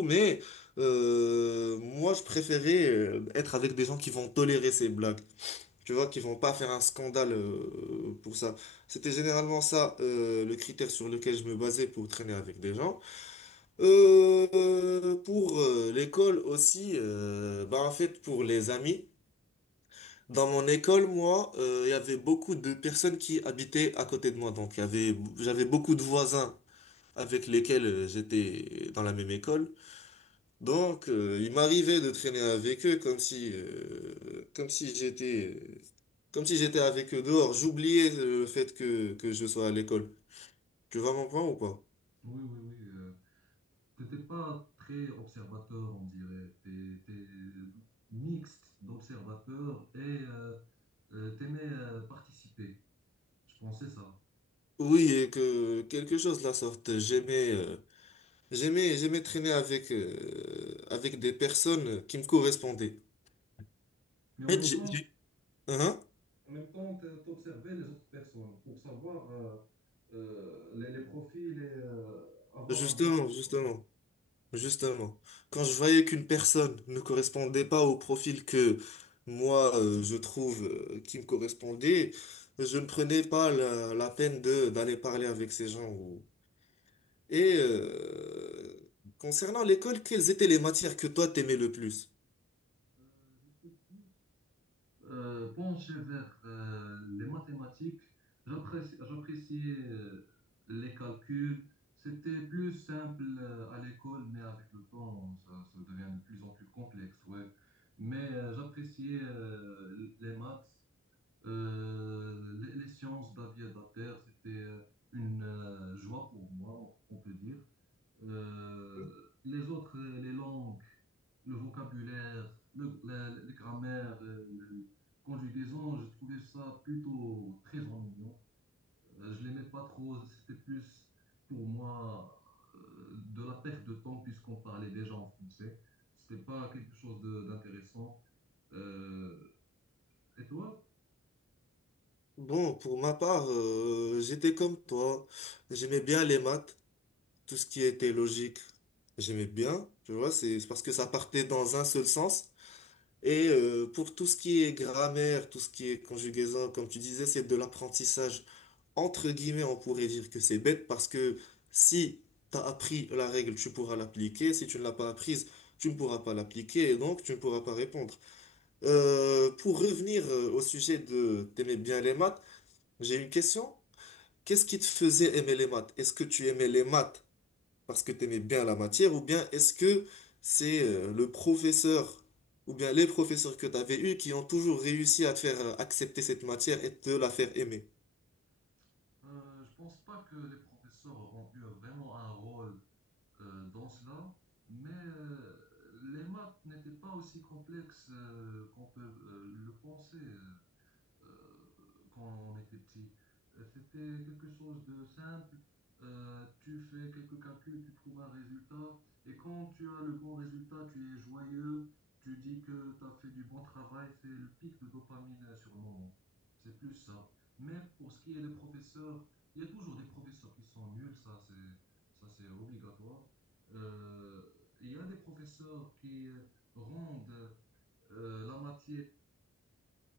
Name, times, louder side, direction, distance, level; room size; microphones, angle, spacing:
voice 1, 0.0-19.1 19.9-30.1 30.6-35.8 36.3-40.5 40.9-41.8 54.8-57.8 58.5-63.0 64.5-65.0 65.7-66.0 72.7-73.8 74.5-86.2 87.3-88.8 89.2-92.0 119.0-119.1 142.4-146.7 147.5-148.7 149.2-152.9 153.2-158.7 159.0-162.2 162.5-168.5 168.8-172.6 173.0-173.7 174.0-177.2 177.9-182.2 182.7-187.8, left 4 dB, 30° left, 0.3 m, -30 dB
voice 2, 42.2-43.5 44.0-47.8 48.1-50.6 51.1-52.7 53.6-54.1 64.4-64.9 66.4-69.6 70.1-73.2 73.5-73.6 93.0-94.1 95.0-100.3 100.7-101.7 102.0-110.8 111.4-114.8 115.1-117.6 118.2-121.0 121.4-124.9 125.2-128.3 129.0-131.0 131.5-135.7 136.2-138.1 138.7-139.5 140.4-140.8 189.2-192.8 193.4-194.4 194.7-200.6 201.2-203.1 203.5-205.6 206.0-209.0 209.2-211.9 212.2-216.1 216.6-217.3 217.6-219.2 219.5-221.8 222.2-223.3 223.7-226.5 226.7-227.5 228.1-229.0, right 1 dB, 75° right, 2.1 m, -45 dB
15.0 x 5.6 x 2.2 m
head